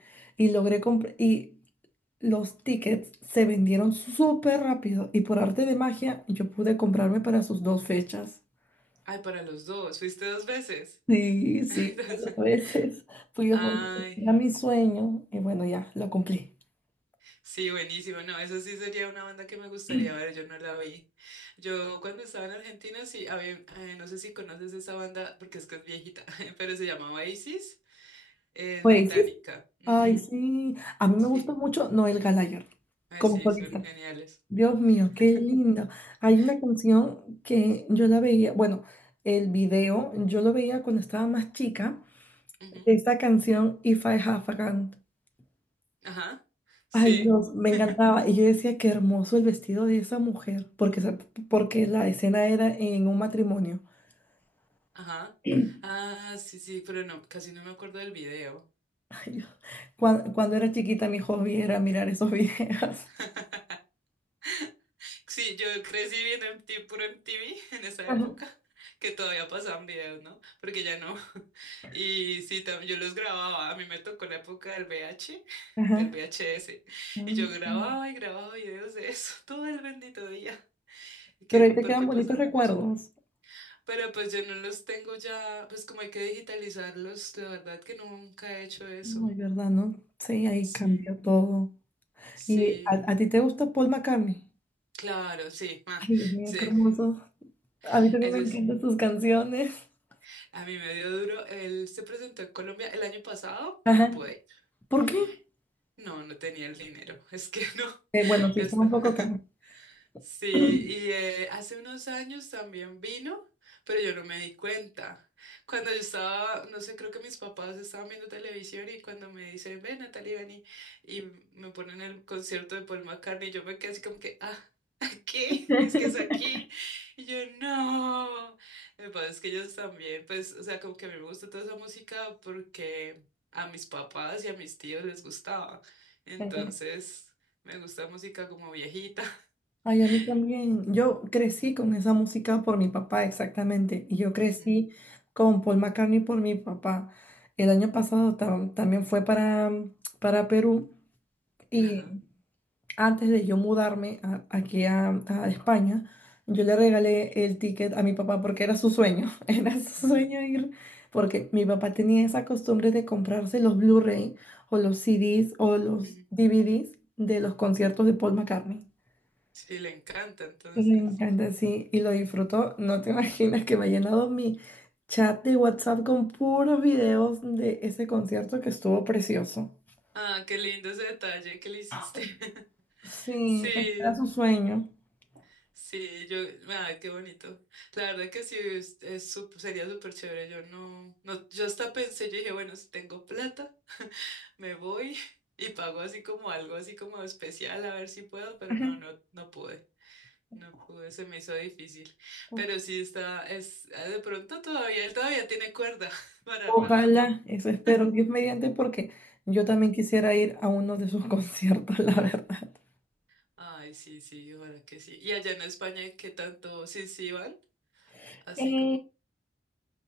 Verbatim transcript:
Y logré comprar, y los tickets se vendieron súper rápido y por arte de magia yo pude comprarme para sus dos fechas. Ay, para los dos, ¿fuiste dos veces? Sí, sí, fui dos veces. Fui dos veces. Ay, Era mi sueño y bueno, ya, lo cumplí. sí, buenísimo. No, eso sí sería una banda que me gustaría ver, yo no la vi. Yo cuando estaba en Argentina, sí, había, eh, no sé si conoces esa banda, porque es que es viejita, pero se llama Oasis, es Oasis. británica. Ay, Ujú. sí. A mí me gusta Sí, mucho Noel Gallagher ay, como sí, son solista. geniales. Dios mío, qué lindo. Hay una canción que yo la veía, bueno, el video yo lo veía cuando estaba más chica, Ujú. esta canción If I Have a Gun. Ajá, Ay, sí. Dios, me encantaba. Y yo decía, qué hermoso el vestido de esa mujer, porque, se- porque la escena era en un matrimonio. Ajá. Ah, sí, sí, pero no, casi no me acuerdo del video. Ay, Dios. Cuan- Cuando, era chiquita, mi hobby era mirar esos videos. Sí, yo crecí viendo M T V, puro M T V en esa Ajá. época, que todavía pasaban videos, ¿no? Porque ya no. Y sí, tam- yo los grababa. A mí me tocó la época del V H, del Ajá. V H S. Y yo Mm. grababa y grababa videos de eso todo el bendito día. Pero ahí Que, te quedan porque bonitos pasaban mucho. recuerdos. Pero pues yo no los tengo ya, pues como hay que digitalizarlos, la verdad que nunca he hecho eso. Ay, ¿verdad, no? Sí, ahí cambió Sí, todo. ¿Y sí, a, a ti te gusta Paul McCartney? claro, sí, ah, Ay, Dios mío, qué sí. hermoso. A mí también me Ese es, encantan sus canciones. a mí me dio duro. Él se presentó en Colombia el año pasado, no Ajá. pude ir. ¿Por qué? No, no tenía el dinero, es que no. Eh, bueno, sí, está un Está- poco caro. Sí, y eh, hace unos años también vino, pero yo no me di cuenta. Cuando yo estaba, no sé, creo que mis papás estaban viendo televisión y cuando me dicen, ven Natalia, ven y, y me ponen el concierto de Paul McCartney, yo me quedé así como que, ah, ¿qué? Es que es aquí. Y yo, no. Lo que pasa es que ellos también, pues, o sea, como que a mí me gusta toda esa música porque a mis papás y a mis tíos les gustaba. Ajá. Entonces, me gusta música como viejita. Ay, a mí también. Yo crecí con esa música por mi papá, exactamente. Y yo Ujú. crecí con Paul McCartney por mi papá. El año pasado tam- también fue para, para Perú. Ajá. Y antes de yo mudarme a- aquí a, a España, yo le regalé el ticket a mi papá porque era su sueño. Era su Ujú. sueño ir. Porque mi papá tenía esa costumbre de comprarse los Blu-ray o los C Ds o los Ujú. D V Ds de los conciertos de Paul McCartney. Sí, le encanta Me entonces. encanta, sí, y lo disfruto. No te imaginas que me ha llenado mi chat de WhatsApp con puros videos de ese concierto que estuvo precioso. Ah, qué lindo ese detalle que le hiciste. Sí, era Sí, su sueño. sí, yo, ay, qué bonito. La verdad que sí, es, es sup- sería súper chévere. Yo no, no, yo hasta pensé, yo dije, bueno, si tengo plata, me voy y pago así como algo así como especial a ver si puedo, pero Ajá. no, no, no pude. No pude, se me hizo difícil. Pero sí está, es, ah, de pronto todavía, él todavía tiene cuerda para rato. Ojalá, eso espero, Dios mediante, porque yo también quisiera ir a uno de sus conciertos, la verdad. Ay, sí, sí, ojalá que sí. Y allá en España, ¿qué tanto? Sí, sí, van. Así Eh, como.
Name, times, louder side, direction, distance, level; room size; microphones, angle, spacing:
voice 1, 0.0-1.5 2.2-3.1 3.3-8.3 11.1-11.9 12.2-13.9 14.2-16.4 19.9-20.1 28.8-29.3 29.9-32.6 33.2-33.8 34.5-38.8 39.2-42.0 42.9-45.0 46.9-53.8 55.5-55.8 59.1-63.0 68.1-68.3 75.8-76.1 77.2-77.9 81.5-83.0 89.0-91.7 92.2-94.4 96.0-97.2 97.8-99.8 103.9-104.2 104.9-105.3 108.1-109.4 110.5-110.8 125.7-126.1 136.4-136.7 139.9-147.1 147.6-149.9 150.2-150.9 151.7-152.2 153.0-156.1 156.5-166.9 167.2-168.8 170.8-174.8 175.1-179.7 181.9-182.1 183.0-184.9 198.7-199.0 202.5-202.6 206.7-209.1 209.5-212.6 218.2-219.0, equal, 10° left, 0.5 m, -25 dB
voice 2, 9.1-11.0 11.7-12.2 12.6-12.8 13.5-14.2 17.2-29.2 29.5-30.2 31.3-31.5 33.1-34.4 36.4-36.5 42.6-42.9 46.0-46.4 46.7-47.3 47.7-47.8 54.9-55.3 55.8-58.6 63.1-63.6 64.4-64.7 65.0-80.6 80.9-82.8 83.4-89.3 90.6-91.2 92.4-92.9 95.0-96.8 97.8-98.6 100.2-104.4 105.1-105.3 106.0-108.7 109.0-109.3 109.7-124.7 125.0-133.1 133.5-137.2 137.6-139.4 140.0-140.3 144.4-144.8 151.8-152.1 160.0-160.1 166.0-166.2 169.5-171.0 180.1-182.5 183.0-184.1 185.5-207.1 207.9-208.0 213.6-217.5 218.0-218.1 218.5-219.0, right 3 dB, 85° right, 1.0 m, -37 dB
5.7 x 2.6 x 2.7 m
head